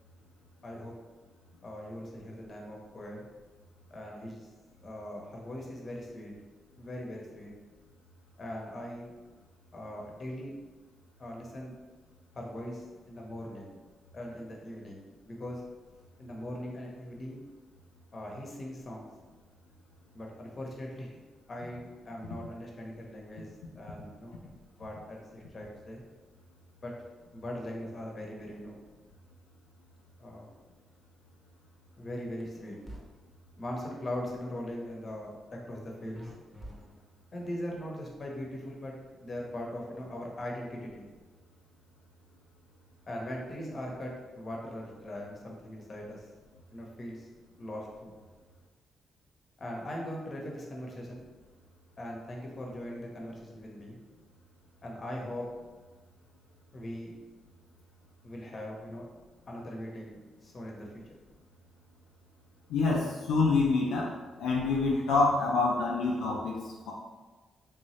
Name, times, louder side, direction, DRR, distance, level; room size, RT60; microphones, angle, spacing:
voice 1, 1.6-3.3 3.9-4.5 4.8-6.3 6.8-7.5 8.4-9.1 9.7-10.6 11.2-11.7 12.3-13.7 14.1-15.6 16.2-17.4 18.1-19.0 20.1-21.2 21.5-24.4 24.7-26.0 26.8-26.9 27.3-28.8 30.2-30.5 32.0-32.8 33.6-36.3 37.3-38.9 39.2-41.1 43.1-46.3 46.7-47.3 47.6-48.1 49.6-51.2 52.0-54.0 54.8-55.5 56.7-57.1 58.2-59.0 59.5-61.2, left 1 dB, 45° left, -1 dB, 0.9 m, -40 dB
sound 1, 32.4-33.0 36.2-37.3, equal, 15° right, 1.0 m, -46 dB
voice 2, 62.7-64.1 64.4-66.9, left 3 dB, 80° left, -4 dB, 0.4 m, -27 dB
3.5 x 2.7 x 3.1 m, 1.3 s
hypercardioid pair, 50°, 0 cm